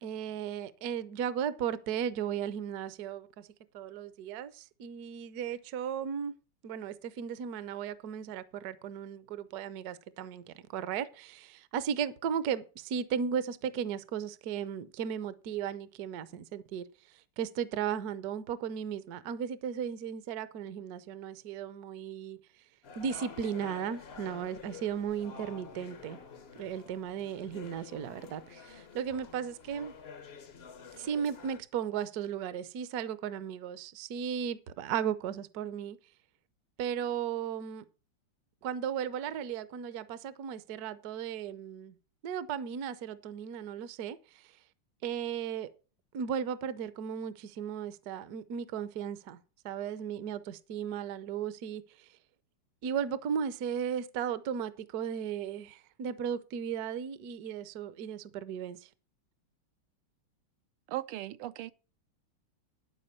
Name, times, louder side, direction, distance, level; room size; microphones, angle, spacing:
voice 1, 0.0-3.5 3.7-6.3 6.6-16.9 17.4-22.4 23.0-26.2 26.6-29.9 30.9-36.0 36.8-37.8 38.6-41.9 42.2-44.2 45.0-45.7 46.1-49.4 49.6-51.8 52.8-58.8, right 8 dB, 65° right, 1.0 m, -35 dB
sound 1, 22.8-31.6, left 5 dB, 65° left, 0.6 m, -49 dB
voice 2, 60.9-61.7, right 15 dB, 85° right, 1.6 m, -37 dB
12.0 x 4.9 x 6.6 m
omnidirectional pair, 2.4 m